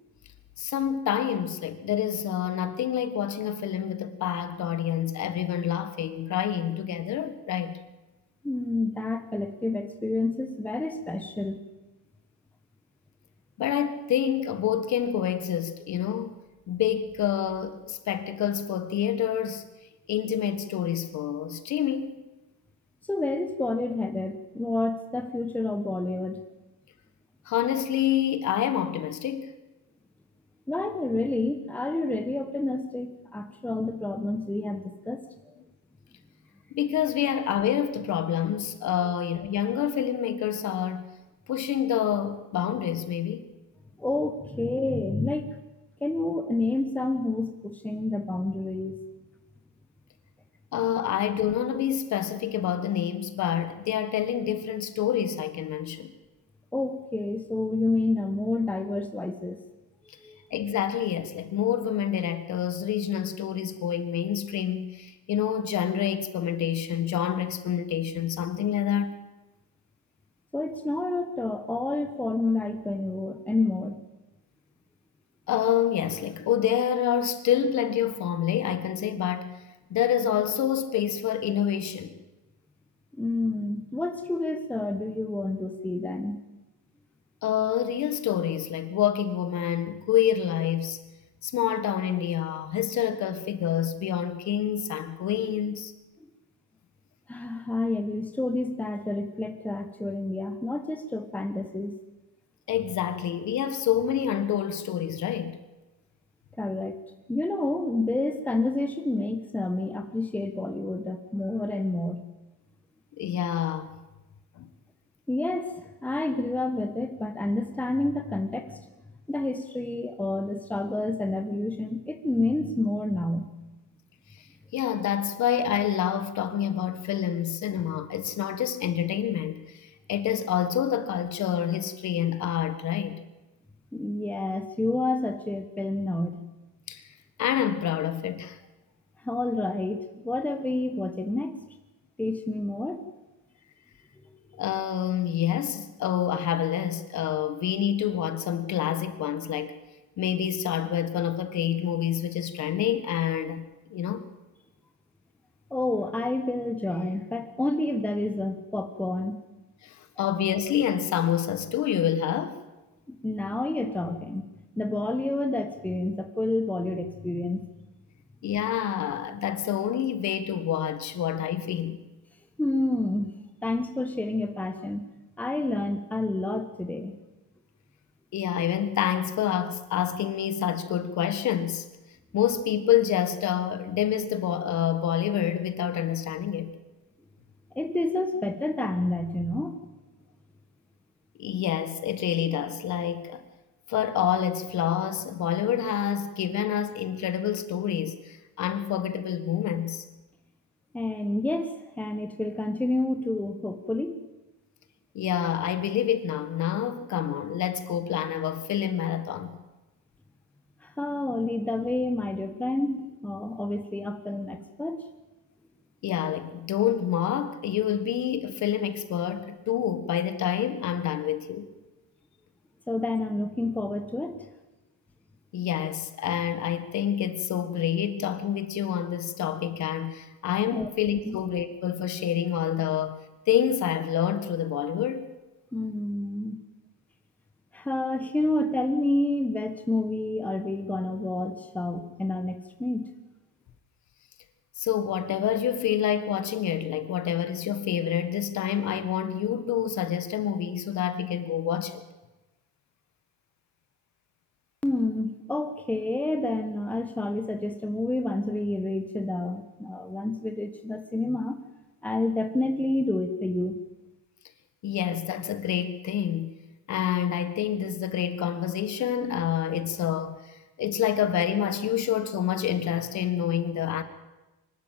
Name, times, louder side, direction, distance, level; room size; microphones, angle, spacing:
voice 1, 0.6-7.8 13.6-16.4 16.7-19.6 20.1-22.1 27.4-29.5 36.7-41.1 41.5-43.5 50.7-56.1 60.5-69.2 75.5-79.6 79.9-82.2 87.4-91.0 91.4-95.9 102.7-105.6 113.2-114.0 114.6-114.7 124.7-133.2 136.9-137.0 137.4-138.6 144.6-149.8 150.2-153.6 153.9-154.2 159.8-162.6 168.4-172.0 178.3-181.8 182.3-186.7 191.4-193.4 193.9-200.0 205.1-209.6 216.0-221.7 225.5-233.2 233.5-235.3 244.8-252.0 264.8-266.5 266.9-274.0, left 10 dB, 45° left, 1.6 m, -27 dB
voice 2, 8.4-11.6 23.1-26.4 30.7-35.2 44.0-45.6 46.0-49.0 56.7-59.6 60.2-60.4 70.5-74.0 83.2-86.4 97.3-101.9 106.6-107.0 107.3-112.2 115.3-118.8 119.3-123.5 133.9-136.4 139.2-141.6 142.2-143.0 144.2-144.3 155.7-159.4 163.1-164.4 164.8-167.6 172.6-173.3 173.6-175.0 175.4-177.1 187.7-189.8 200.9-204.2 210.8-215.0 222.9-224.4 230.7-230.9 231.3-231.4 235.7-236.6 237.7-243.1 254.8-261.6 262.0-263.8, left 2 dB, 5° left, 1.3 m, -29 dB
24.0 x 12.5 x 9.1 m
cardioid pair, 150°, 39 cm